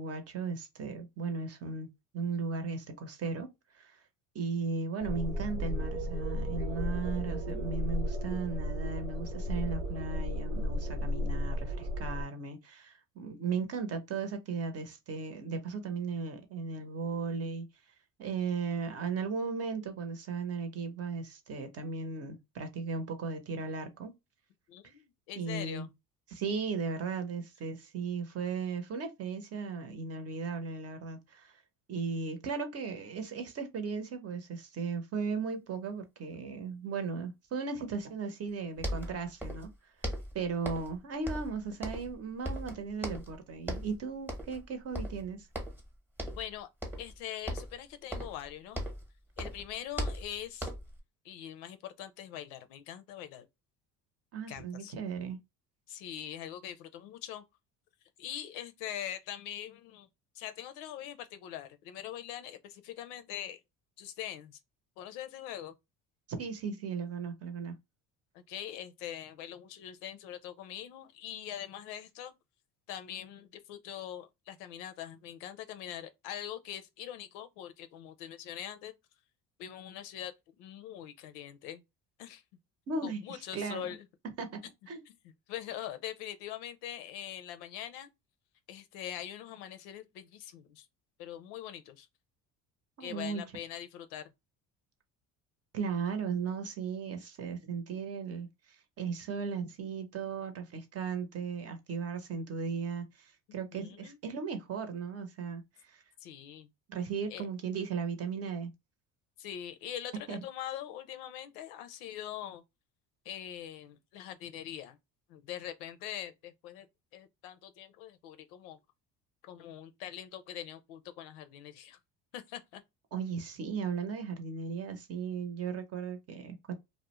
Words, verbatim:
Huacho, este, bueno, es un, un lugar este costero y bueno, me encanta el mar, o sea, el mar, o sea, me, me gusta nadar, me gusta estar en la playa, me gusta caminar, refrescarme. Me encanta toda esa actividad, este, de paso también en el, en el vóley. Eh, en algún momento cuando estaba en Arequipa, este, también practiqué un poco de tiro al arco. Ujú. ¿En Y serio? sí, de verdad, este, sí, fue, fue una experiencia inolvidable, la verdad. Y claro que es, esta experiencia, pues, este, fue muy poca porque, bueno, fue una situación así de, de contraste, ¿no? Pero ahí vamos, o sea, ahí vamos manteniendo el deporte. ¿Y, y tú qué, qué hobby tienes? Bueno, este, supieras que tengo varios, ¿no? El primero es, y el más importante es bailar. Me encanta bailar. Me Ah, encanta, qué sí. chévere. Sí, es algo que disfruto mucho. Y este, también, o sea, tengo tres hobbies en particular. Primero, bailar específicamente Just Dance. ¿Conoces ese juego? Sí, sí, sí, lo conozco, lo conozco. Ok, este, bailo mucho Just Dance, sobre todo con mi hijo. Y además de esto, también disfruto las caminatas. Me encanta caminar. Algo que es irónico, porque como te mencioné antes, vivo en una ciudad muy caliente, con Uy, mucho claro. sol. Pero definitivamente en la mañana, este, hay unos amaneceres bellísimos, pero muy bonitos, que valen Uy, la pena disfrutar. claro, no, sí, este, sentir el, el sol así, todo refrescante, activarse en tu día, creo que es, es, Ujú. es lo mejor, ¿no? O sea, Sí. recibir, como Eh, quien dice, la vitamina D. sí, y el otro que he tomado últimamente ha sido eh, la jardinería. De repente, después de eh, tanto tiempo, descubrí como, como un talento que tenía oculto con la jardinería. Oye, sí, hablando de jardinería, sí, yo recuerdo que cu-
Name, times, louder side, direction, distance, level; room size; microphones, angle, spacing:
voice 1, 0.0-1.9 2.1-4.0 4.3-17.7 18.2-24.1 25.4-25.9 26.3-31.6 31.9-39.7 40.0-45.5 54.3-55.4 66.3-67.7 82.9-83.8 84.4-84.6 84.9-85.0 93.0-93.4 95.7-106.0 106.9-108.7 110.3-110.4 123.1-126.7, right 5 dB, 40° right, 0.7 m, -36 dB
sound 1, 5.0-12.2, equal, 90° right, 1.0 m, -34 dB
voice 2, 24.7-25.9 46.2-46.7 47.0-48.9 49.4-50.7 51.2-53.5 54.5-54.9 55.9-57.4 58.2-60.1 60.4-63.6 64.0-64.6 65.0-65.7 68.5-72.3 72.9-78.9 79.6-81.8 82.2-82.4 83.0-84.1 85.5-88.1 88.7-90.9 91.2-92.1 93.0-94.2 103.5-104.2 106.2-106.7 107.3-107.5 109.4-112.6 113.3-115.0 115.3-116.9 117.1-118.8 119.4-122.0 122.3-122.8, left 11 dB, 85° left, 0.5 m, -43 dB
sound 2, 38.5-38.6 38.8-39.7 40.0-41.0 41.3-42.2 42.4-43.4 43.6-44.0 44.3-44.6 44.9-45.9 46.2-46.5 46.8-47.2 47.5-49.1 49.4-51.0, equal, 5° right, 0.8 m, -38 dB
2.4 x 2.1 x 2.9 m
supercardioid pair, 95°, 36 cm